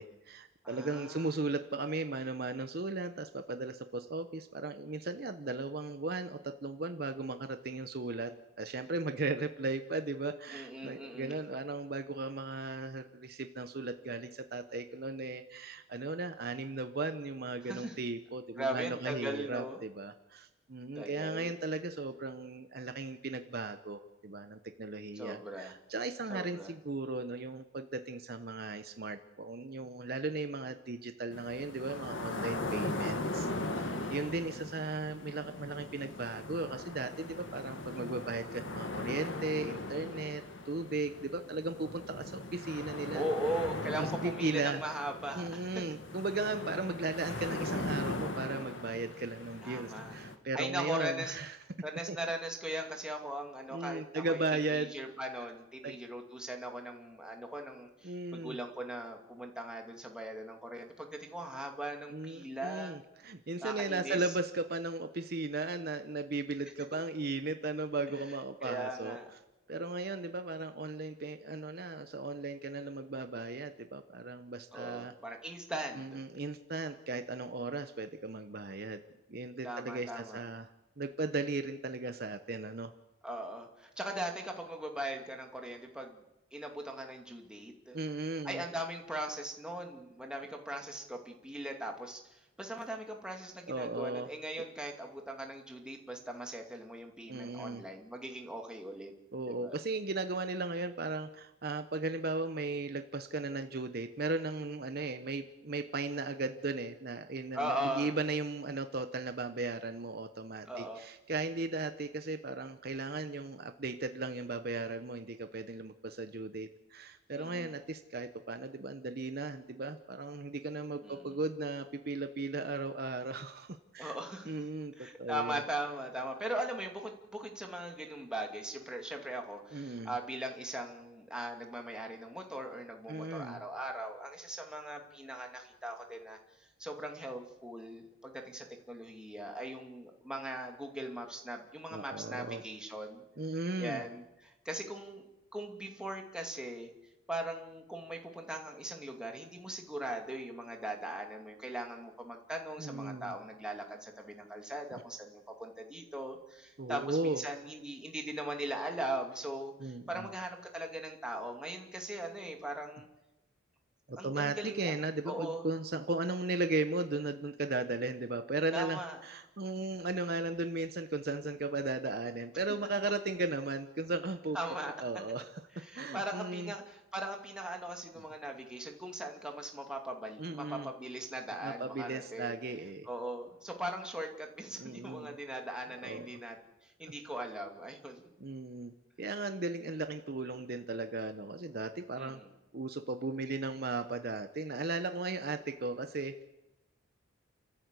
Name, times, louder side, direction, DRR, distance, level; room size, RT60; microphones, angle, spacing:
voice 1, 0.0-33.5 33.7-43.2 44.0-44.8 45.3-51.6 52.1-52.2 53.7-54.9 55.8-56.0 58.0-58.6 62.1-69.2 69.7-75.1 76.0-79.0 79.3-80.7 81.0-82.9 87.9-88.6 93.7-94.3 94.6-94.7 97.3-97.8 99.3-124.2 124.5-125.6 129.7-130.2 133.1-133.6 141.9-142.6 143.4-144.0 152.8-153.3 156.8-157.4 159.8-160.3 164.1-174.6 174.9-175.6 176.0-176.7 180.4-180.9 181.6-183.1 184.8-185.4 186.0-186.4 188.4-188.9 189.2-192.4 192.7-196.4, right 3 dB, 50° right, 9 dB, 0.9 m, -36 dB
voice 2, 0.6-1.3 10.5-11.3 17.6-18.0 18.6-19.8 21.0-21.5 25.1-25.7 26.3-26.7 33.7-34.1 34.5-34.6 43.1-45.8 49.6-50.2 50.5-51.4 51.8-54.4 54.7-63.0 63.6-64.2 68.6-69.3 74.7-76.2 79.6-80.4 83.2-86.2 86.5-88.0 88.4-92.2 92.6-99.1 99.5-99.8 107.5-108.2 110.7-111.0 117.3-117.7 121.0-121.3 124.0-124.6 125.0-136.4 136.8-143.2 143.8-145.2 145.5-146.9 147.3-163.1 164.2-164.9 165.3-165.6 168.7-169.2 174.5-174.9 175.7-182.5 183.1-186.6 186.8-188.3 192.2-192.5, right 1 dB, 5° right, 1 dB, 2.5 m, -40 dB
Sea Waves Myrtos Greece, 31.3-50.4, left 2 dB, 70° left, 2.0 m, -39 dB
29.5 x 14.0 x 8.3 m, 0.98 s
head